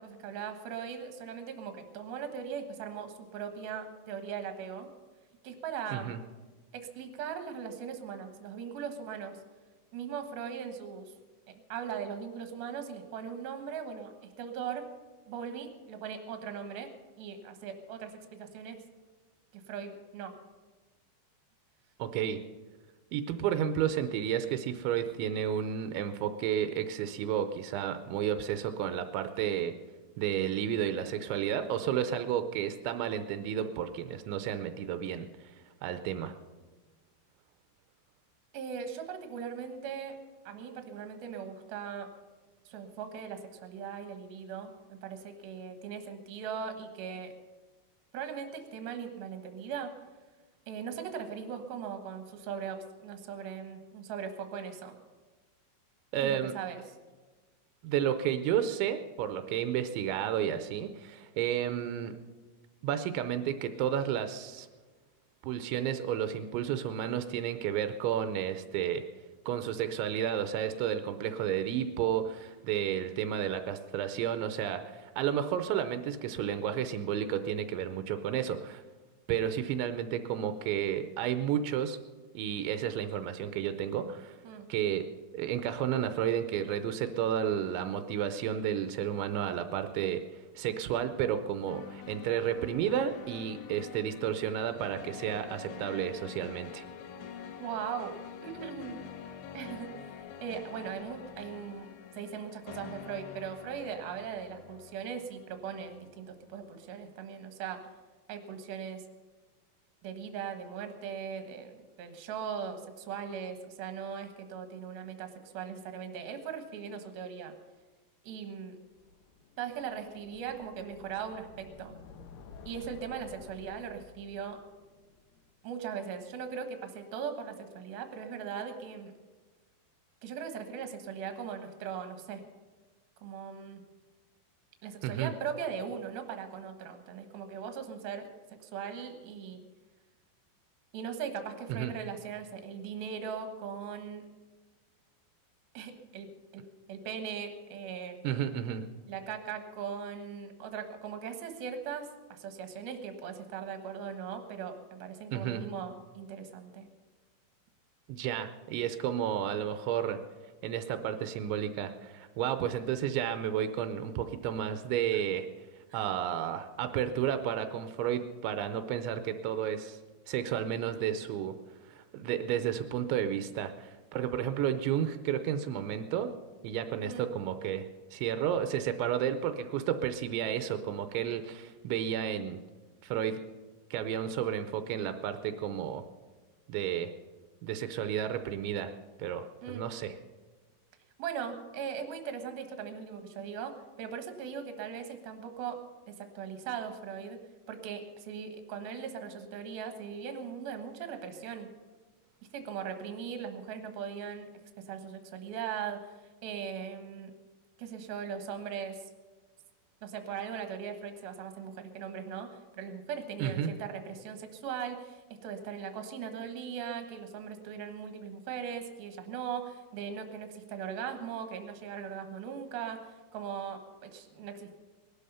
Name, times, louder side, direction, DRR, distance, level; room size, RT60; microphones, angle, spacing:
voice 1, 0.0-4.9 5.4-6.1 6.7-9.4 9.9-11.0 11.5-14.1 14.4-14.8 15.3-16.9 17.2-18.8 19.5-20.3 38.5-40.1 40.5-42.1 42.7-47.3 48.1-49.9 50.7-55.0 56.2-56.8 84.4-84.7 97.6-98.1 98.4-99.0 99.5-100.1 100.4-101.9 102.1-107.8 108.3-109.0 110.0-117.5 118.2-118.8 119.6-121.9 122.7-124.6 125.6-129.1 130.2-132.4 133.2-133.8 134.8-138.3 138.6-139.6 140.9-144.2 145.7-146.6 146.9-148.2 149.1-156.9 165.1-165.2 165.9-166.0 177.0-177.3 189.6-189.8 191.2-193.7 194.0-195.8 196.1-197.4 197.7-201.7 202.5-204.5 204.9-206.1 206.4-207.3 207.8-209.0 210.0-224.7, right 7 dB, 65° right, 6 dB, 2.8 m, -39 dB
voice 2, 22.0-22.4 23.1-29.7 30.2-36.4 56.1-56.6 57.8-62.1 62.8-64.7 65.4-69.0 69.5-78.8 79.3-82.0 82.3-84.4 84.7-85.1 85.3-90.2 90.6-96.8 135.0-135.3 141.7-141.9 148.2-148.8 155.3-155.6 158.1-160.2 160.6-165.5 165.9-170.0 170.3-171.5 171.9-176.3 176.6-182.6 183.0-183.4 183.9-186.0 186.7-187.1 187.6-188.9 189.2-190.1 213.4-213.7, right 10 dB, 85° right, 9 dB, 3.0 m, -32 dB
sound 1, 91.7-106.9, left 7 dB, 90° left, 3.4 m, -47 dB
sound 2, 118.9-125.9, left 5 dB, 70° left, 2.8 m, -53 dB
19.5 x 12.0 x 5.6 m, 1.3 s
omnidirectional pair, 5.2 m